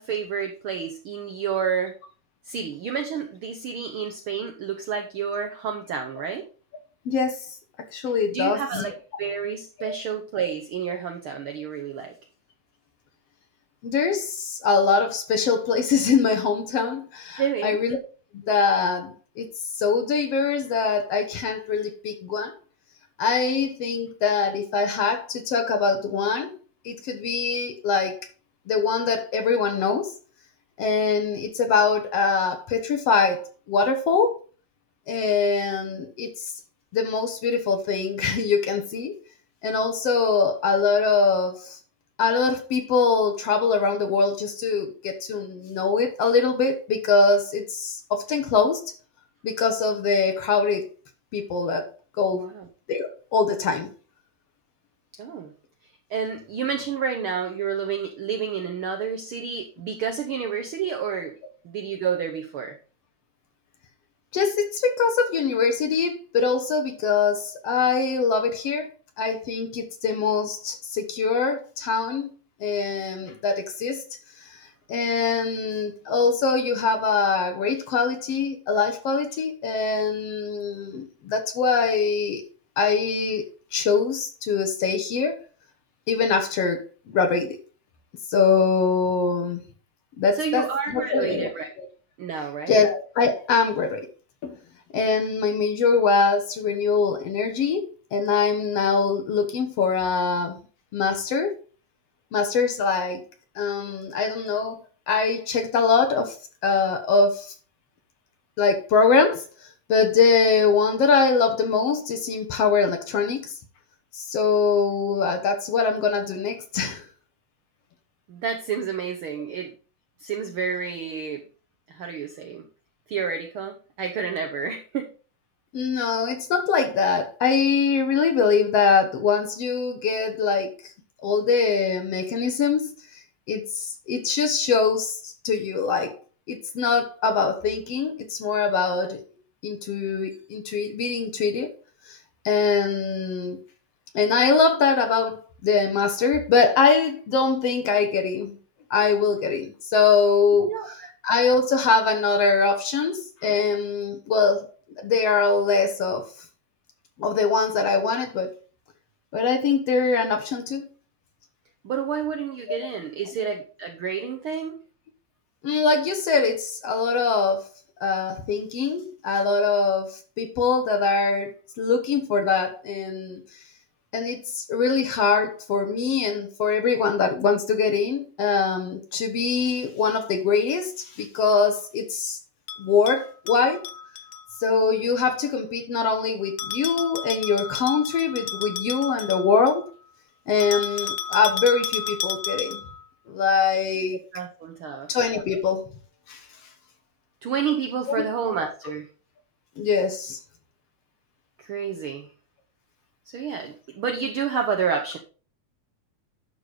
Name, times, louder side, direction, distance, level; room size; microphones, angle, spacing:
voice 1, 0.0-1.9 2.5-6.5 8.1-8.9 9.2-12.2 17.3-17.8 52.3-52.7 55.2-55.5 56.1-61.3 61.6-62.8 90.3-91.7 92.2-92.8 118.3-119.7 120.2-121.4 121.9-122.7 123.1-125.1 150.6-151.1 161.8-164.7 194.3-195.1 197.4-199.1 201.6-202.3 203.3-205.2, right 7 dB, 70° right, 1.2 m, -29 dB
voice 2, 7.1-7.4 7.9-8.9 9.8-10.0 13.8-18.0 18.3-19.5 19.8-22.5 23.2-26.5 26.9-28.2 28.7-30.1 30.8-34.3 35.1-36.4 36.9-39.1 39.6-41.8 42.2-48.8 49.4-50.8 51.3-51.9 52.2-52.4 52.9-53.9 64.3-68.9 69.2-72.3 72.6-74.0 74.4-74.5 74.9-82.4 82.8-83.4 83.7-85.4 86.1-87.6 88.3-89.6 90.2-91.5 91.8-91.9 92.7-94.1 94.4-94.6 94.9-100.6 100.9-101.5 102.3-103.2 103.6-104.8 105.1-106.4 106.6-107.5 108.6-109.4 109.9-113.6 114.1-117.0 125.7-130.7 131.2-132.9 133.5-136.1 136.5-139.2 139.6-141.7 142.1-142.2 142.5-143.6 144.1-148.6 148.9-150.7 151.2-154.7 155.0-156.3 157.2-158.5 159.3-160.9 165.6-167.7 168.0-171.5 171.8-173.4 174.1-182.4 182.8-183.8 184.6-189.8 190.5-192.8 193.3-194.2 195.1-195.8 196.3-196.4 198.2-198.3 199.8-200.4, left 5 dB, 60° left, 2.0 m, -23 dB
Bell, 182.7-184.4 186.6-189.8 190.6-193.0, left 10 dB, 85° left, 1.2 m, -32 dB
11.5 x 4.2 x 5.0 m
omnidirectional pair, 3.5 m